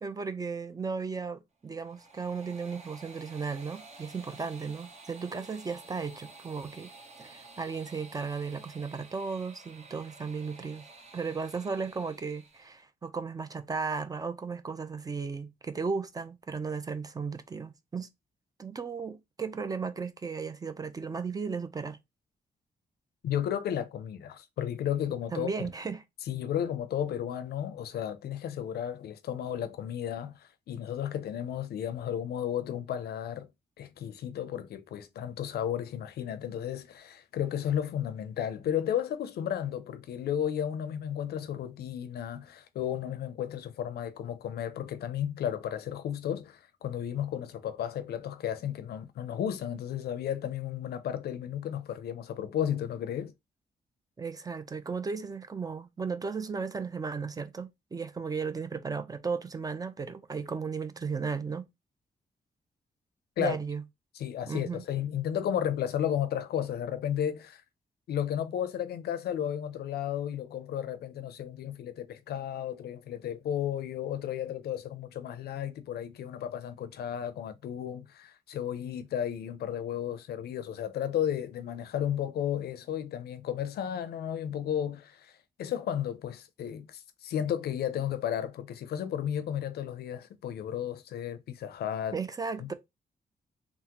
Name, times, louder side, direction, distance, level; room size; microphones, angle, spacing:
voice 1, 0.0-6.9 7.2-10.9 11.1-18.1 18.6-22.0 25.3-26.0 54.2-61.7 63.4-63.8 64.5-64.8 92.1-92.7, right 5 dB, 25° right, 0.4 m, -35 dB
sound 1, 1.7-12.8, right 3 dB, 45° right, 0.8 m, -52 dB
voice 2, 23.2-25.5 26.2-33.5 33.8-53.3 63.4-63.6 64.1-67.6 68.1-92.2 92.6-92.7, left 9 dB, 80° left, 0.5 m, -33 dB
3.4 x 2.0 x 2.9 m
cardioid pair, 95°, 16 cm